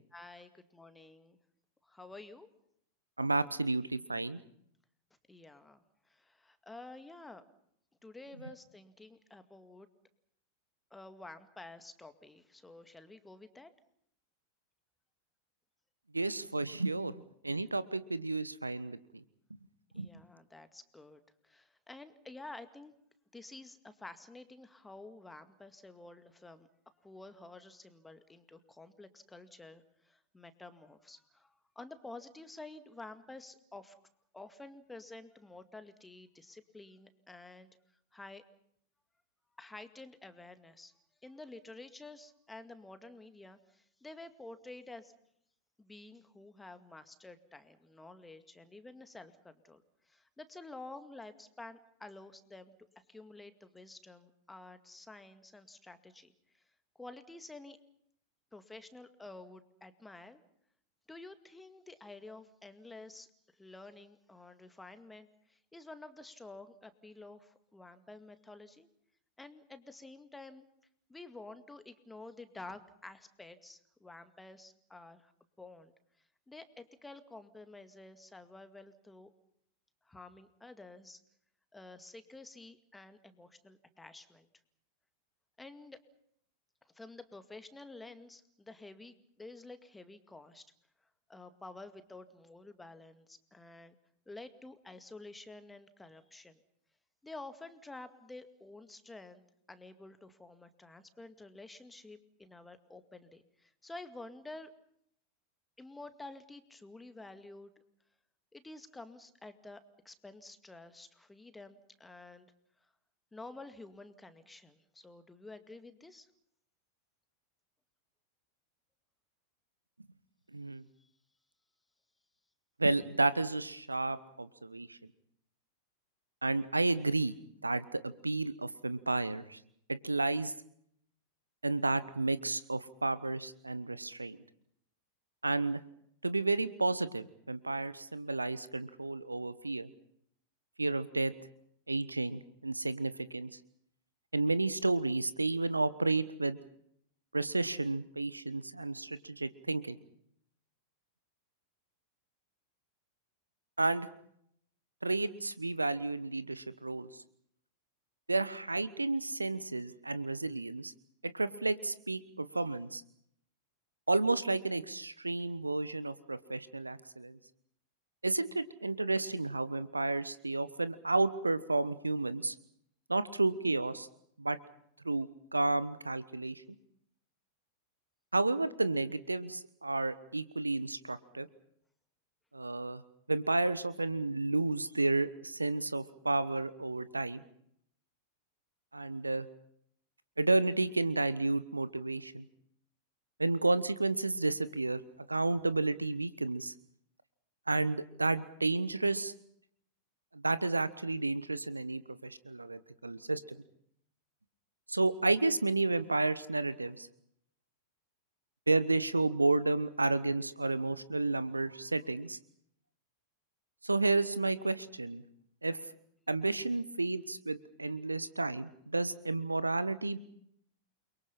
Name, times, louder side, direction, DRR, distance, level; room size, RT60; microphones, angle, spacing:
voice 1, 0.1-1.4 1.8-2.5 5.3-7.4 8.0-9.9 10.9-13.7 19.9-22.9 23.3-26.7 27.0-34.0 34.3-37.7 38.1-38.4 39.6-40.9 41.2-45.1 45.8-52.7 53.1-56.6 57.0-57.8 58.5-60.4 61.1-68.9 69.4-70.6 71.1-75.3 75.6-75.9 76.2-79.3 80.0-81.2 81.7-84.5 85.6-86.0 86.9-90.6 91.3-94.0 94.3-96.6 97.2-99.4 99.7-104.7 105.8-107.7 108.5-112.5 113.3-116.3 121.0-121.1, left 2 dB, 10° left, 10 dB, 2.1 m, -51 dB
voice 2, 3.2-4.4 8.4-8.5 16.1-17.1 17.4-19.2 19.9-20.1 120.5-120.8 122.8-125.0 126.4-127.3 127.6-129.6 129.9-130.5 131.6-134.4 135.4-135.8 136.2-139.9 140.8-141.3 141.9-143.5 144.3-146.6 147.3-150.0 153.8-154.1 155.0-157.1 158.3-160.9 161.3-163.0 164.1-167.4 168.2-172.5 173.1-174.1 174.4-174.6 175.0-176.6 178.3-181.5 182.5-183.0 183.3-187.4 188.9-189.5 190.4-192.5 193.4-195.0 195.3-196.7 197.7-199.3 200.3-203.4 204.9-207.1 208.7-212.4 213.8-215.2 215.6-215.9 216.3-220.2, right 2 dB, 80° right, 17 dB, 1.0 m, -31 dB
29.5 x 23.0 x 5.7 m, 0.69 s
figure-of-eight pair, 90°, 0 cm